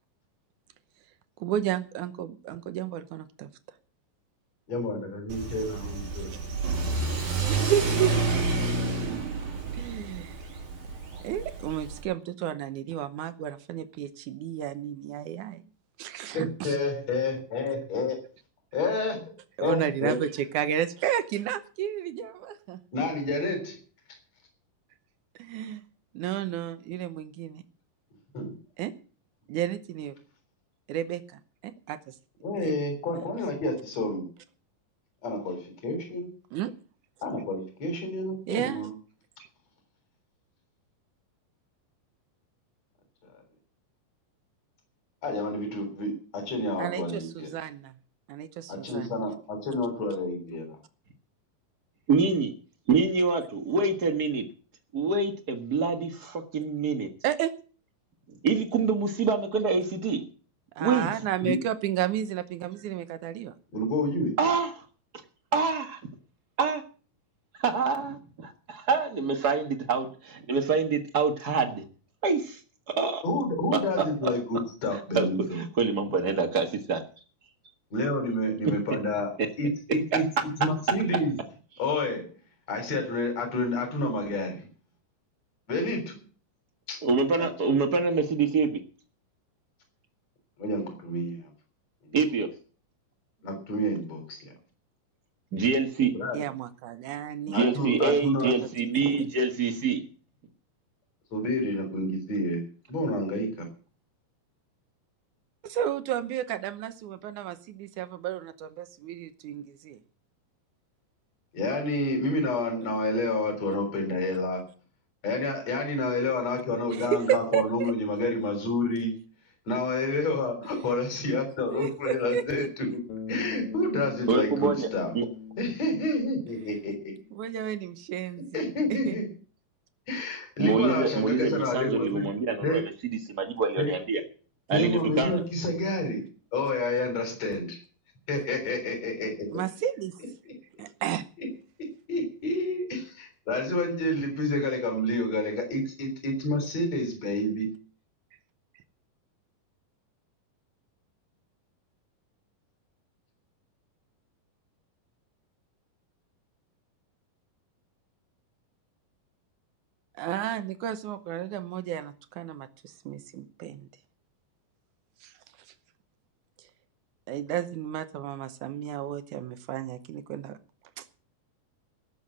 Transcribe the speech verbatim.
Kuboja anko anko Jambo alikuwa anakutafuta. Jambo anataka nini tena? Eh, umesikia mtoto ananiliwa Magu anafanya P H D ya nini yai yai. Ona linapo chekaga na chekaga kinafiki hivi jamaa. Nani Janet? No no, yule mwingine. Eh? Janet ni Rebecca. Eh? Hata eh kwa kwa nini unajua tisomi? Ana qualification. Hmm? Ana qualification. Yeah. Ah, jamani vitu acheni hao. Anaitwa Suzana. Anaitwa Suzana. Acheni watu wale. Nyinyi, nyinyi watu, wait a minute. Wait a bloody fucking minute. Eh eh. Hivi kumbe Musiba amekwenda A C T? Ah, na amewekewa pingamizi na pingamizi limekataliwa. Ulikuwa hujui? Ah! Ah! Ah! Nime find it out. Nime find it out hard. Nice. Who, who doesn't like good stuff? Kweli mambo yanaenda kasi sana. Leo nime nimepanda it's it's it's Mercedes. Oe, I said atu hatuna magari. Benito. Umepanda umepanda Mercedes hivi? Ngoja nikutumie hapa. Hivyo. Nakutumia inbox ya. G L C ya mwaka gani? G L C A, G L C B, G L C C. Subiri na kuingizie. Mbona hangaika? Sasa utuambie kadamnasi umepanda Mercedes hapa bado unatuambia subiri tuingizie. Yaani mimi na nawaelewa watu wanaopenda hela. Yaani yaani nawaelewa wanawake wanaoganga kwa wanaume wenye magari mazuri. Nawaelewa wanasiasa wanaopenda hela zetu. Who doesn't like good stuff? Ngoja wewe ni mshenzi. Muulize Sanzo nilimwambia na Mercedes majibu aliyoniambia. Alinitukana kisa gari. Oh, I understand. Mercedes. Lazima nje lipize kale kamlio kale. It's it it's Mercedes baby. Ah, nilikuwa nasema kuna dada mmoja anatukana matusi mimi simpendi. It doesn't matter Mama Samia wote amefanya lakini kwenda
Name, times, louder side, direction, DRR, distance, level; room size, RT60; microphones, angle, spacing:
voice 1, 1.4-3.5 6.3-6.4 7.5-8.4 9.7-10.4 11.2-15.6 16.0-16.8 19.6-22.8 25.4-25.8 26.1-27.6 28.8-28.9 29.5-30.1 30.9-32.1 32.6-32.7 33.1-33.3 36.5-36.7 38.5-38.9 46.8-48.0 48.3-49.2 57.2-57.5 60.8-63.5 96.3-98.5 98.8-98.9 105.6-110.0 116.9-117.9 121.7-123.0 127.3-129.2 139.5-140.1 140.8-141.3 160.2-163.9 165.2-165.3 167.3-170.6 171.0-171.2, right 11 dB, 70° right, 11 dB, 2.3 m, -32 dB
voice 2, 4.7-6.3 16.3-18.2 18.7-19.3 19.6-20.2 22.9-23.8 28.3-28.5 32.4-34.3 35.2-36.3 37.2-38.9 45.2-47.5 48.7-50.7 61.4-61.6 63.7-64.4 73.2-75.6 77.9-79.3 79.6-81.4 81.8-82.3 82.7-84.7 85.7-86.2 86.9-87.0 87.4-87.5 90.6-91.5 92.0-92.2 93.4-94.5 96.1-96.4 97.5-98.5 101.3-102.6 102.9-103.7 111.5-114.6 115.2-119.2 119.7-123.0 123.3-125.1 125.6-127.0 128.5-129.3 130.1-132.2 132.6-132.8 133.8-133.9 134.7-136.2 136.5-137.8 138.3-139.5 140.5-140.6 141.4-141.5 142.1-147.7, left 1 dB, 50° left, 5 dB, 4.8 m, -29 dB
Car / Accelerating revving vroom, 5.3-12.0, right 3 dB, 90° right, 5.5 m, -29 dB
voice 3, 52.1-52.5 52.9-54.4 54.9-57.1 58.4-60.2 60.8-61.1 64.4-64.8 65.5-66.0 66.6-66.8 67.6-71.8 72.2-72.6 73.0-73.2 74.0-74.3 74.9-75.3 75.5-77.0 87.0-88.8 92.1-92.5 95.5-96.1 97.5-100.0 124.3-124.9 125.1-125.2 130.6-134.2 134.7-135.4, right 4 dB, 45° right, 6 dB, 1.3 m, -26 dB
Bass guitar, 123.1-127.5, left 7 dB, 85° left, 4.4 m, -41 dB
17.5 x 7.2 x 7.6 m, 0.40 s
omnidirectional pair, 4.0 m